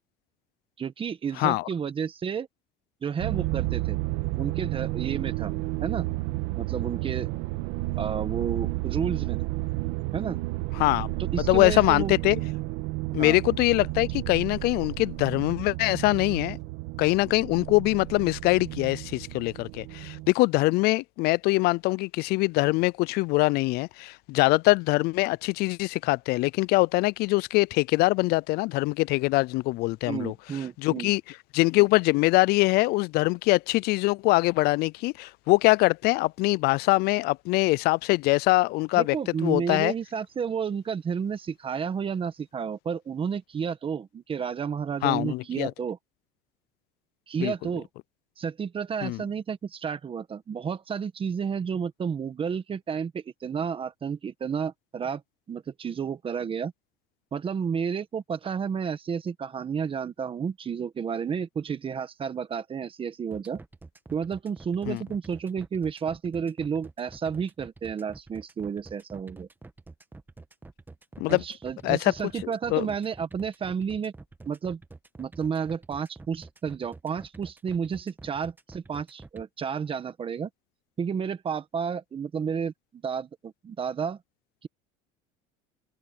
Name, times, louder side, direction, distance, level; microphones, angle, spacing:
voice 1, 0.8-2.5 3.0-4.0 4.4-5.5 5.8-6.0 6.6-7.3 7.9-9.4 10.1-10.4 11.3-12.2 13.2-13.4 30.1-31.1 39.0-46.0 47.3-47.9 48.4-55.2 55.5-56.7 57.3-63.6 64.1-69.5 71.3-74.1 74.4-74.8 75.2-80.5 81.0-84.2 84.6-84.7, right 7 dB, 30° right, 1.5 m, -31 dB
voice 2, 1.4-1.7 10.7-11.1 11.4-12.4 13.1-16.6 17.0-30.3 30.8-31.2 31.5-39.2 39.4-39.9 45.0-45.7 47.4-47.5 49.0-49.2 64.9-65.0 71.2-71.4 71.8-72.1 72.4-72.9, left 22 dB, 60° left, 0.4 m, -23 dB
sound 1, 3.2-20.3, right 20 dB, 75° right, 1.5 m, -32 dB
sound 2, 63.3-79.4, right 3 dB, 10° right, 1.3 m, -47 dB
supercardioid pair, 120°, 19 cm